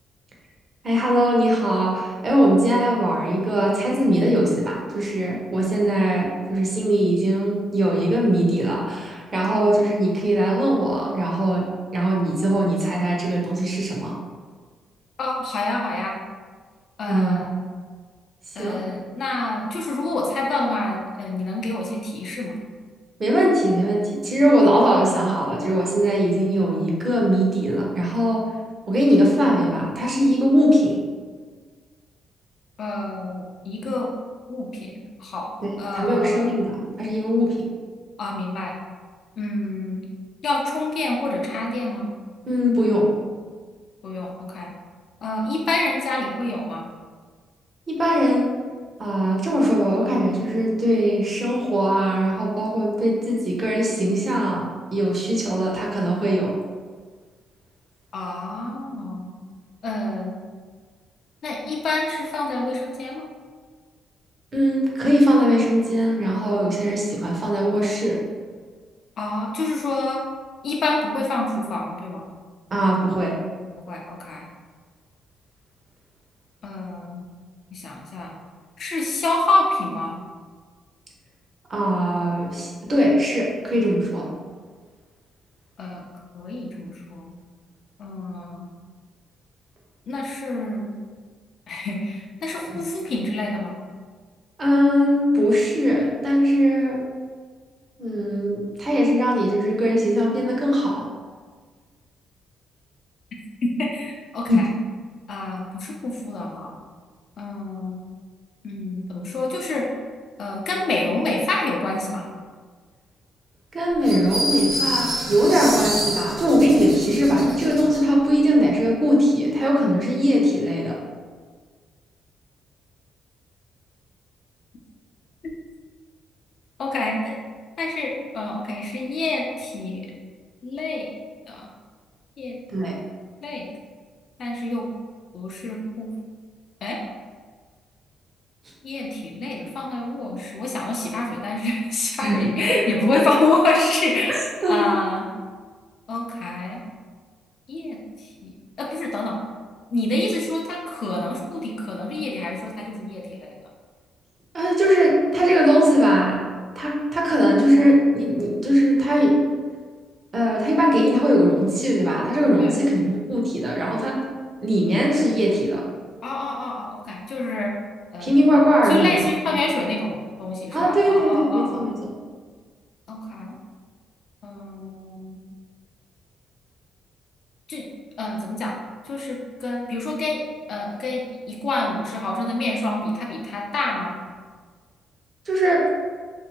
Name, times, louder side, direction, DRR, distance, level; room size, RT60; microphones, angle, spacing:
voice 1, 0.8-11.7 11.9-14.2 17.1-17.4 18.6-18.8 23.2-28.4 28.9-31.0 35.6-37.7 42.5-43.1 47.9-48.5 49.0-54.7 54.9-56.5 64.5-68.2 72.7-73.4 81.7-84.3 94.6-97.0 98.0-101.0 104.5-104.7 113.7-121.0 132.7-133.0 142.2-142.8 143.1-143.2 144.3-144.4 144.6-144.8 154.5-156.4 156.8-159.4 160.3-164.2 164.6-165.8 168.2-169.2 169.5-169.6 170.7-172.1 185.5-185.9, equal, 35° right, -2 dB, 0.7 m, -20 dB
voice 2, 15.2-16.2 17.0-17.5 18.6-22.5 32.8-34.1 34.5-34.9 35.2-35.5 35.8-36.5 38.2-38.7 39.4-40.0 40.4-42.1 44.0-44.7 45.2-46.9 58.1-59.4 59.8-60.4 61.4-63.3 69.2-70.2 70.6-72.2 73.9-74.5 76.6-77.2 77.7-78.3 78.8-80.2 85.8-86.0 86.3-87.3 88.0-88.7 90.1-90.9 91.7-93.7 103.8-104.7 105.3-106.8 107.4-108.0 108.6-109.9 110.4-112.3 126.8-127.4 127.8-130.1 130.6-131.1 131.5-131.7 132.4-132.6 133.4-133.6 134.4-134.9 135.3-136.1 136.8-137.0 138.8-145.3 146.1-146.8 147.7-148.0 148.4-148.5 148.8-149.4 149.9-153.5 162.6-162.8 166.2-167.7 168.1-168.3 168.9-171.9 173.1-173.5 174.4-175.4 177.7-177.9 178.2-178.8 179.1-180.4 180.7-184.2, left 2 dB, 60° left, -1 dB, 0.5 m, -27 dB
sound 1, 114.0-118.0, equal, 90° right, 0.9 m, -27 dB
2.6 x 2.4 x 2.8 m, 1.5 s
cardioid pair, 90°, 0 cm